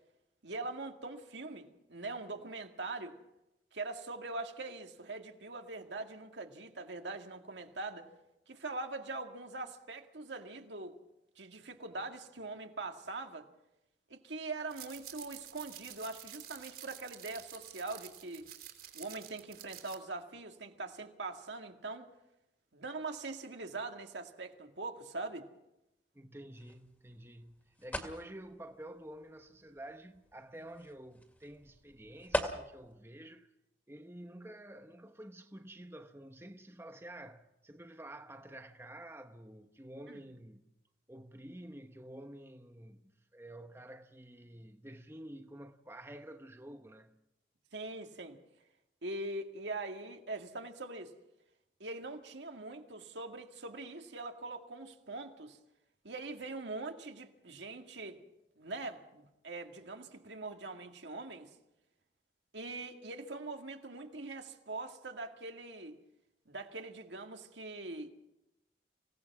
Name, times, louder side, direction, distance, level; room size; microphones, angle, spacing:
voice 1, 0.4-3.1 3.7-8.1 8.5-11.0 11.4-13.5 14.1-18.5 18.9-22.1 22.7-25.5 40.1-40.2 47.7-48.4 49.0-51.1 51.8-55.6 56.0-58.2 58.6-61.5 62.5-66.0 66.5-68.1, right 3 dB, 80° right, 2.1 m, -42 dB
sound 1, 14.7-19.9, right 11 dB, 50° right, 3.1 m, -50 dB
voice 2, 26.1-33.5 33.9-40.6 41.1-47.1, right 1 dB, 15° right, 1.0 m, -50 dB
sound 2, 26.5-32.9, equal, 10° left, 2.1 m, -42 dB
26.0 x 17.0 x 6.1 m
head